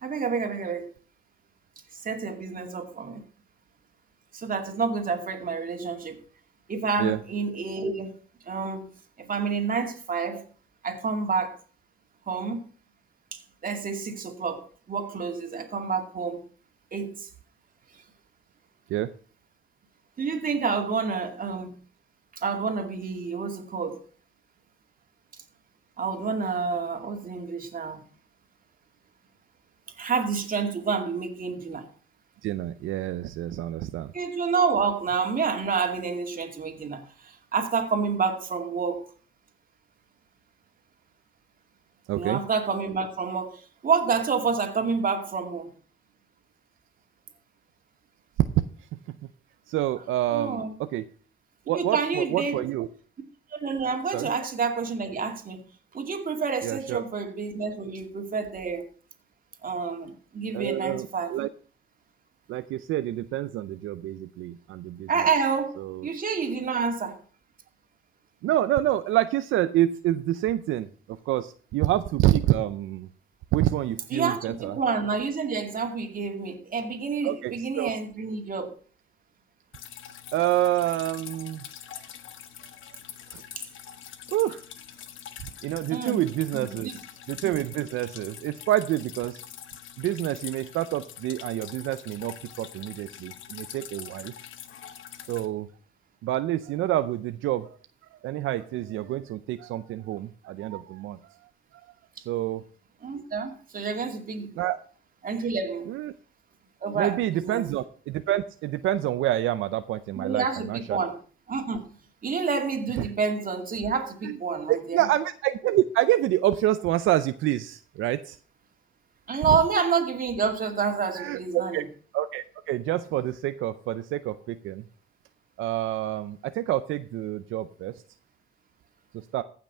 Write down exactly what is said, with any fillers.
Abeg, abeg, abeg, abeg. Set your business up for me so that it's not going to affect my relationship. If I'm Yeah. in a um if I'm in a nine to five, I come back home, let's say six o'clock, work closes, I come back home eight. Yeah. Do you think I would wanna um I would wanna be what's it called? I would wanna what's the English now? Have the strength to go and be making dinner. Dinner. Yes. Yes. I understand. It will not work now. Me, I'm not having any strength to make dinner. After coming back from work, you know, Okay. after coming back from work, work that two of us are coming back from home. So, um, Oh, okay. What you what can for you what for date? you? No, no, no. I'm going to Sorry. ask you that question that you asked me. Would you prefer to Yeah. set you Sure. up for a business, or you prefer the um give you a nine Uh, to five? like like you said, it depends on the job basically and the business. Uh oh, So you sure you did not answer? no, no, no. Like you said, it's it's the same thing. Of course, you have to pick um which one you You feel is have to pick better. one. Now, using the example you gave me, a beginning, Okay. beginning So and ending job. um, whew, you know, the thing with businesses, the thing with businesses, it's quite big because business you may start up today and your business may not pick up immediately. It may take a while. So, but at least you know that with the job, anyhow it is, you're going to take something home at the end of the month. So Okay. So you're going to pick that entry level over maybe it depends business. on it depends it depends on where I am at that point in my You life have to pick financially. one. Mm-mm. You didn't let me do depends on, so you have to pick one, my Yeah, dear. I mean, I gave you, I gave you the options to answer as you please, right? No, me, I'm not giving you the options to answer as you please, Okay, honey. okay, okay. Just for the sake of for the sake of picking, um, I think I'll take the job first to start.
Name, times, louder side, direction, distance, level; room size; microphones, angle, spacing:
voice 1, 0.0-0.9 2.0-3.2 4.3-6.2 6.7-8.2 8.5-8.9 9.2-10.4 10.8-11.6 12.3-12.6 13.3-16.4 16.9-17.3 20.2-21.8 22.3-24.0 26.0-28.0 30.0-31.9 34.1-39.1 42.1-45.7 50.3-50.7 51.7-52.6 53.5-55.6 55.9-58.9 59.6-61.4 65.1-67.2 74.1-78.7 83.6-83.7 85.9-86.2 86.5-86.9 103.0-104.5 105.2-105.9 106.8-107.6 110.2-111.2 111.5-111.8 112.2-115.1 119.3-121.8, right 5 dB, 45° right, 2.3 m, -28 dB
voice 2, 32.4-34.1 42.1-42.4 49.7-51.1 51.7-52.9 54.1-54.3 56.6-57.0 60.5-61.5 62.5-65.1 65.8-66.1 68.4-73.1 73.5-74.8 77.2-77.9 80.3-81.7 83.3-83.4 84.3-84.6 85.6-86.9 87.3-89.4 90.0-94.3 95.3-95.7 96.2-97.7 98.2-101.2 102.3-102.6 104.6-104.8 105.9-106.1 106.9-111.0 113.0-113.1 114.2-114.3 114.7-118.4 121.2-121.8 122.1-124.8 125.6-127.9 129.3-129.4, right 14 dB, 85° right, 0.6 m, -27 dB
Drip, 79.7-95.5, left 10 dB, 85° left, 1.2 m, -44 dB
15.0 x 5.9 x 5.4 m
cardioid pair, 90°, 20 cm